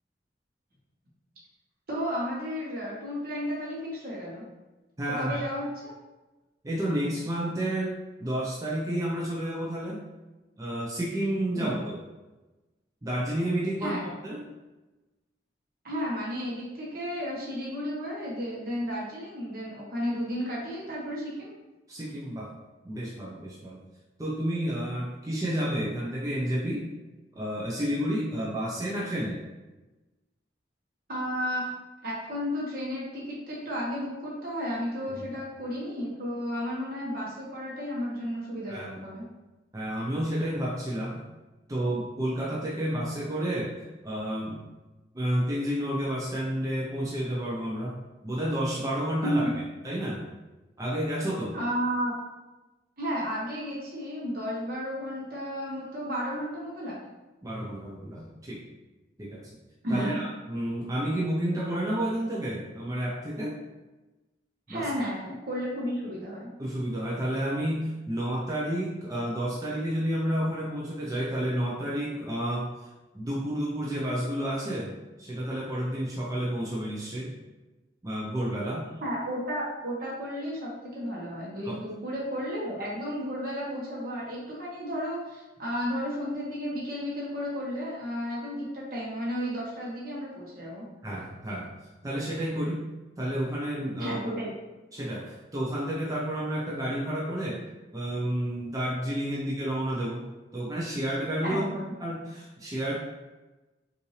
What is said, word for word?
তো আমাদের ট্যুর প্ল্যানটা তাহলে ফিক্সড হয়ে গেল। তো হ্যাঁ কবে হ্যাঁ, যাওয়া হচ্ছে? এই তো নেক্সট মান্থের দশ তারিখেই আমরা চলে যাবো তাহলে। আহ, সিকিম হুম। যাবো তো। দার্জিলিং এ মিটিং হ্যাঁ, করবো আমাদের। হ্যাঁ, মানে এদিক থেকে আহ, শিলিগুড়ি হয়ে দেন দার্জিলিং, দেন ওখানে দুদিন কাটিয়ে তারপরে সিকিম। সিকিম, বাহ, বেশ ভালো বেশ ভালো। তো তুমি আহ, কিসে যাবে এখান থেকে এনজেপি শিলিগুড়ি, আহ, বাসে না ট্রেনে? আহ এখন তো ট্রেনের টিকিট তো একটু আগে বুক করতে হয়, আমি তো সেটা করিনি। তো আমার মনে হয় বাসে করাটাই আমার জন্য হ্যাঁ সুবিধাজনক হবে। হ্যাঁ, আমিও সেটাই ভাবছিলাম। তো কলকাতা থেকে বাসে করে আহ, আহ, তেনজিং নরগে বাস স্ট্যান্ডে পৌঁছে যেতে পারবো আমরা। বোধহয় দশ বারো ঘন্টা হুম। লাগে, তাই না? আগে গেছো তো? আহ হ্যাঁ, আগে গেছি। দশ বারো ঘন্টা মতো, বারো ঘন্টা মতো লাগে। বারো ঘন্টা মতো লাগে, ঠিক। ঠিক আছে, তাহলে হ্যাঁ, উম, আমি কি বুকিংটা করে নেবো এখান থেকে, আমার অ্যাপ থেকে? বাস হ্যাঁ, হ্যাঁ, করলে খুবই সুবিধা হয়। তো সুবিধা হয়, তাহলে আমি ন তারিখ, আহ, দশ তারিখে যদি আমরা ওখানে পৌঁছতে চাই, তাহলে ন তারিখ আহ দুপুর দুপুর যে বাসগুলো আছে, সেটা তাহলে পরের দিন সকালে পৌঁছবে নিশ্চয়ই, আহ, ভোরবেলা। হ্যাঁ, ওটা ওটা করলেই সব থেকে ভালো হয়। দুই তো দুপুরে করলে একদম ভোরবেলা পৌঁছাবো, আর একটুখানি ধরো আহ ধরো সন্ধ্যের দিকে বিকেল বিকেল করে করলে আহ একদম ঠিকঠাক টাইমে, মানে ওই দশটার দিকে আমরা পৌঁছে যাব। হ্যাঁ হ্যাঁ, তাহলে সেটাই করি। তাহলে ওখানে হ্যাঁ, আহ, ওটাই। সেটাই। তো ওখান থেকে তারপর আমরা একটা গাড়ি ভাড়া করে দার্জিলিং এর দিকে রওনা দেবো। তো ওখানে শেয়ার্ড গাড়িও, একদম। আর শেয়ার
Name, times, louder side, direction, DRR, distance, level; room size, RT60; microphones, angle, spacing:
voice 1, 1.9-4.4 5.1-5.9 11.5-11.7 13.8-14.1 15.8-21.5 31.1-31.7 32.0-39.3 49.2-49.5 51.5-52.1 53.0-57.1 59.8-60.2 64.7-66.5 79.0-90.9 94.0-94.5 101.4-101.9, equal, 55° right, -5 dB, 1.1 m, -33 dB
voice 2, 5.0-5.4 6.6-10.0 10.6-12.0 13.0-14.5 21.9-22.5 22.8-23.8 24.2-26.9 27.4-29.4 38.7-39.0 39.7-41.2 41.7-43.7 44.0-44.6 45.1-48.0 48.2-49.5 49.8-50.2 50.8-51.6 57.4-58.6 59.2-59.4 59.9-63.6 64.7-64.9 66.6-77.3 78.0-78.9 81.6-81.8 91.0-91.7 92.0-92.8 93.2-94.2 94.9-97.6 97.9-100.3 100.5-101.6 102.0-103.0, right 1 dB, 20° right, -5 dB, 0.6 m, -30 dB
5.4 x 2.6 x 3.2 m, 1.1 s
head